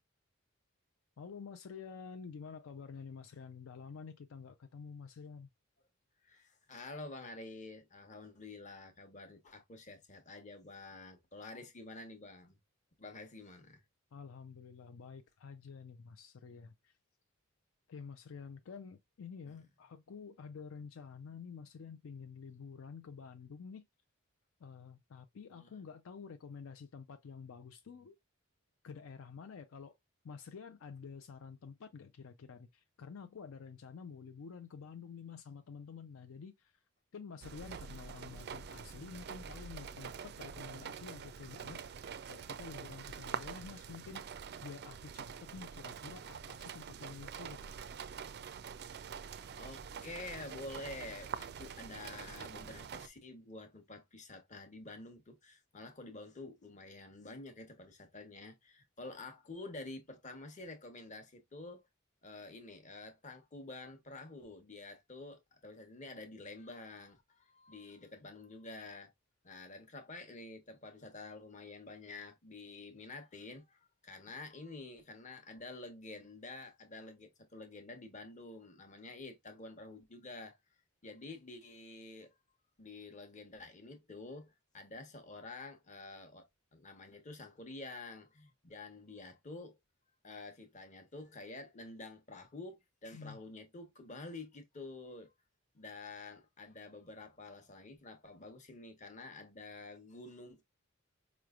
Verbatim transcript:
Halo Mas Rian, gimana kabarnya nih Mas Rian? Udah lama nih kita nggak ketemu Mas Rian. Halo Bang Aris, Alhamdulillah kabar aku sehat-sehat aja Bang. Kalau Aris gimana nih Bang? Bang Aris gimana? Alhamdulillah baik aja nih Mas Rian. Oke Mas Rian, kan ini ya, aku ada rencana nih Mas Rian pingin liburan ke Bandung nih. Eh, tapi aku nggak tahu rekomendasi tempat yang bagus tuh ke daerah mana ya. Kalau Mas Rian ada saran tempat nggak kira-kira nih? Karena aku ada rencana mau liburan ke Bandung nih Mas sama teman-teman. Nah jadi kan Mas Rian karena orang Bandung asli mungkin tahu nih tempat rekomendasi yang oke banget kita liburan ke sana boleh Mas mungkin biar aku catat nih kira-kira apa sih tempat yang itu. Oke, boleh. Aku ada beberapa sih buat tempat wisata di Bandung tuh. Malah kalau di Bandung tuh lumayan banyak ya tempat wisatanya. Kalau aku dari pertama sih rekomendasi tuh eh, ini eh, Tangkuban Perahu. Dia tuh atau wisata ini ada di Lembang, di dekat Bandung juga. Nah, dan kenapa ini tempat wisata lumayan banyak diminatin? Karena ini, karena ada legenda, ada lege, satu legenda di Bandung, namanya it Tangkuban Perahu juga. Jadi di di legenda ini tuh ada seorang eh, o- namanya tuh Sangkuriang, dan dia tuh eh, ceritanya tuh kayak nendang perahu dan perahunya itu kebalik gitu. Dan ada beberapa alasan lagi kenapa bagus ini, karena ada gunung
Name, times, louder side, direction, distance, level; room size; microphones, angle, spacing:
voice 1, 1.2-5.5 14.1-16.9 17.9-23.9 24.6-28.2 28.8-30.0 30.2-36.7 37.1-41.8 42.3-44.2 44.6-47.7 93.1-93.4, left 5 dB, 70° left, 0.4 m, -49 dB
voice 2, 6.2-12.6 13.0-13.8 19.5-19.6 25.5-25.7 49.5-61.8 62.2-69.1 69.4-80.6 81.0-82.4 82.8-86.5 86.7-89.8 90.2-95.3 95.7-100.6, left 2 dB, 35° left, 0.9 m, -49 dB
sound 1, 37.4-53.1, right 7 dB, 50° right, 0.4 m, -46 dB
4.9 x 3.1 x 2.3 m
head